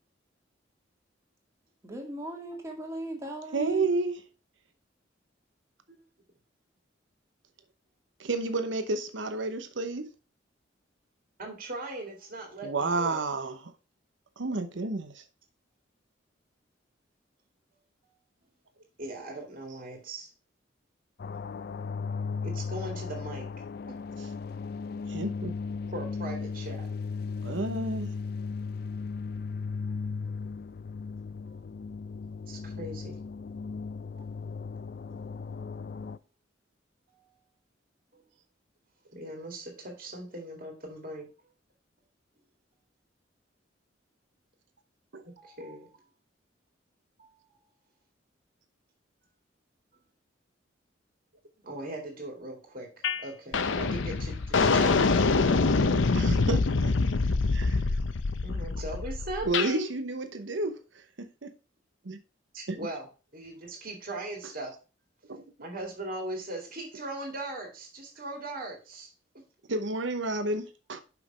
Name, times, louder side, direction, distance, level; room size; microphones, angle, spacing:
voice 1, 1.8-3.9, equal, 15° right, 1.9 m, -37 dB
voice 2, 3.5-4.2 8.2-10.1 12.6-13.7 14.4-15.2 25.1-25.5 27.4-28.1 45.1-45.2 56.1-56.9 57.5-57.8 59.4-60.8 61.2-61.5 62.0-62.2 62.7-62.8 65.3-65.4 69.7-71.0, right 2 dB, 80° right, 0.9 m, -31 dB
voice 3, 11.4-13.2 19.0-20.3 22.4-23.5 25.9-26.9 29.9-30.0 32.5-33.2 34.1-34.3 38.1-38.2 39.1-41.3 45.4-45.9 47.2-47.5 51.6-52.9 53.2-56.2 58.4-59.9 62.5-63.1 63.3-64.7 65.6-69.1, right 2 dB, 50° right, 2.2 m, -39 dB
sound 1, 21.2-36.2, left 5 dB, 55° left, 0.4 m, -36 dB
sound 2, 53.0-53.2 53.5-59.7, left 4 dB, 90° left, 0.7 m, -25 dB
6.0 x 5.9 x 5.0 m
head